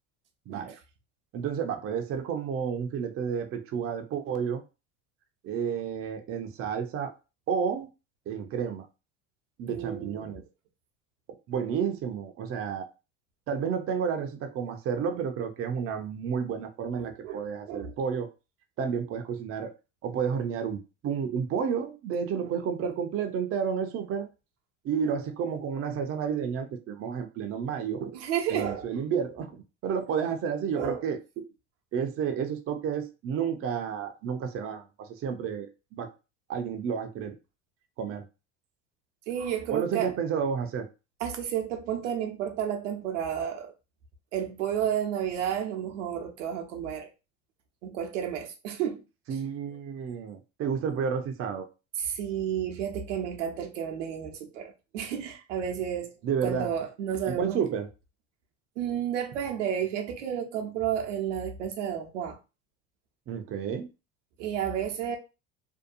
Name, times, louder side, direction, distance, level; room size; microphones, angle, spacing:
voice 1, 0.5-0.8 1.3-4.6 5.4-7.1 7.5-7.9 8.3-8.9 9.6-10.4 11.5-12.9 13.5-18.3 18.8-19.7 20.0-24.3 24.8-28.2 28.5-31.2 31.9-36.1 36.5-37.3 38.0-38.2 39.7-40.9 49.3-51.7 56.2-56.7 57.3-57.9 63.3-63.9, right 7 dB, 40° right, 0.5 m, -31 dB
voice 2, 9.7-10.4 16.9-17.9 22.4-22.5 28.1-28.9 30.7-31.0 39.3-40.1 41.2-43.7 44.3-47.1 47.8-49.0 52.0-56.2 56.4-57.6 58.8-62.4 64.4-65.2, right 9 dB, 80° right, 0.7 m, -31 dB
2.6 x 2.2 x 2.5 m
hypercardioid pair, 80°, 36 cm